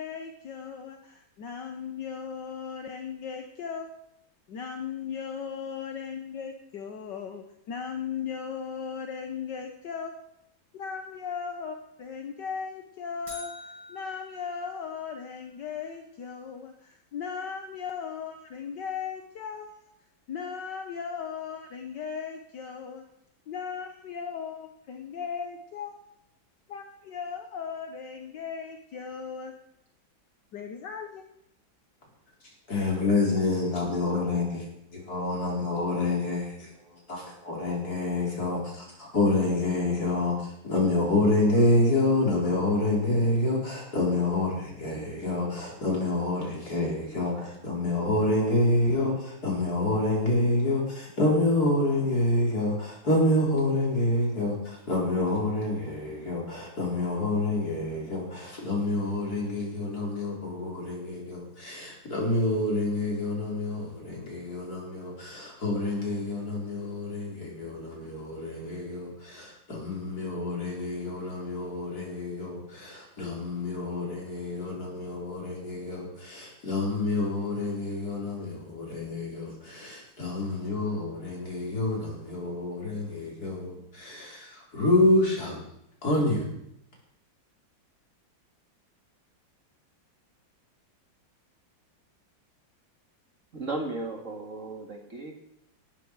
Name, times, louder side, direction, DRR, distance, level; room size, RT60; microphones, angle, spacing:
voice 1, 0.0-3.9 4.5-10.1 10.7-19.7 20.3-23.0 23.5-25.9 26.7-29.5 30.5-31.2, left 6 dB, 65° left, 5 dB, 1.7 m, -37 dB
sound 1, 13.3-15.4, left 1 dB, 70° right, 6.3 m, -46 dB
voice 2, 32.7-34.6 34.9-85.6 86.0-86.5, left 2 dB, 50° left, -3 dB, 5.1 m, -28 dB
voice 3, 93.5-95.4, right 2 dB, 40° right, 2 dB, 2.2 m, -35 dB
17.5 x 12.5 x 4.8 m, 0.78 s
omnidirectional pair, 2.1 m